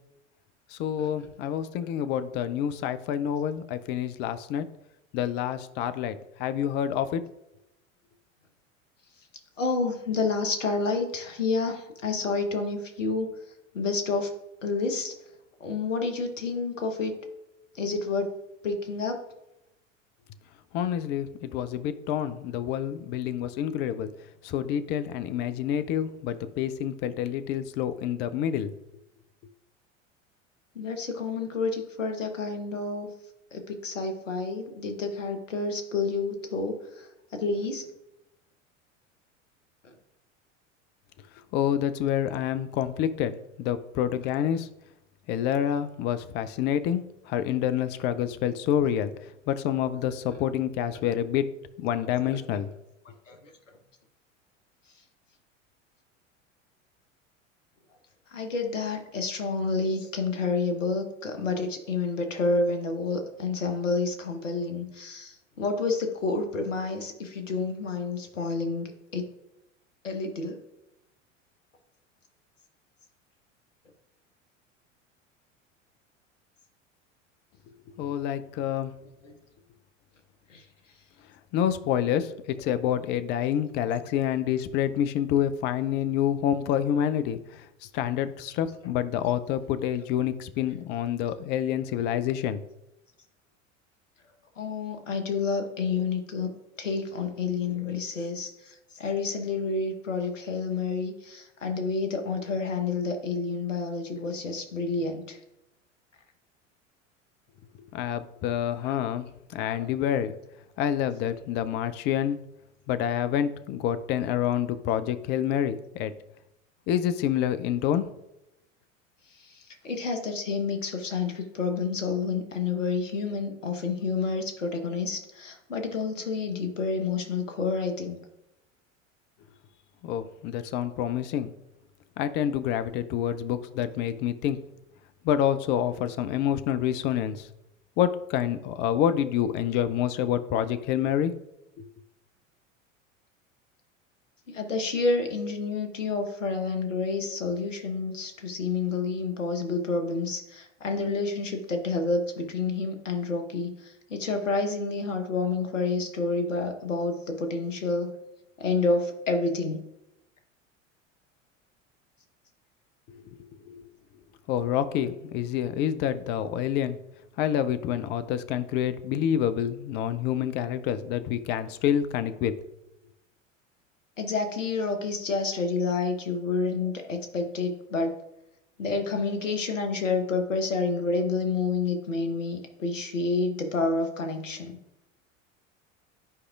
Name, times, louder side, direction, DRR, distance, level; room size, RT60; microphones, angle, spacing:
voice 1, 0.7-4.6 5.1-7.2 20.7-24.1 24.4-28.7 41.5-44.7 45.3-47.0 47.3-49.1 49.5-51.5 51.8-52.7 78.0-78.9 81.5-87.6 87.9-92.6 107.9-110.3 110.8-112.4 112.9-116.1 116.9-118.1 130.0-131.5 132.2-134.6 135.2-137.5 138.0-141.3 141.8-141.9 163.1-163.2 163.7-163.8 164.5-167.0 167.4-172.5, left 10 dB, 30° left, 12 dB, 0.4 m, -27 dB
voice 2, 9.6-13.3 13.7-14.3 14.6-15.1 15.6-17.1 17.8-18.3 18.6-19.2 30.7-33.1 33.5-36.7 37.3-37.8 53.3-53.4 58.3-68.9 69.1-69.2 70.0-70.6 79.2-79.3 80.5-80.6 94.6-96.5 96.8-98.5 99.0-105.4 108.8-108.9 119.8-128.2 144.5-153.7 154.1-158.1 158.6-159.8 174.2-178.1 178.8-184.8, left 4 dB, 75° left, 5 dB, 1.1 m, -29 dB
11.0 x 4.8 x 2.4 m, 0.88 s
figure-of-eight pair, 75°, 38 cm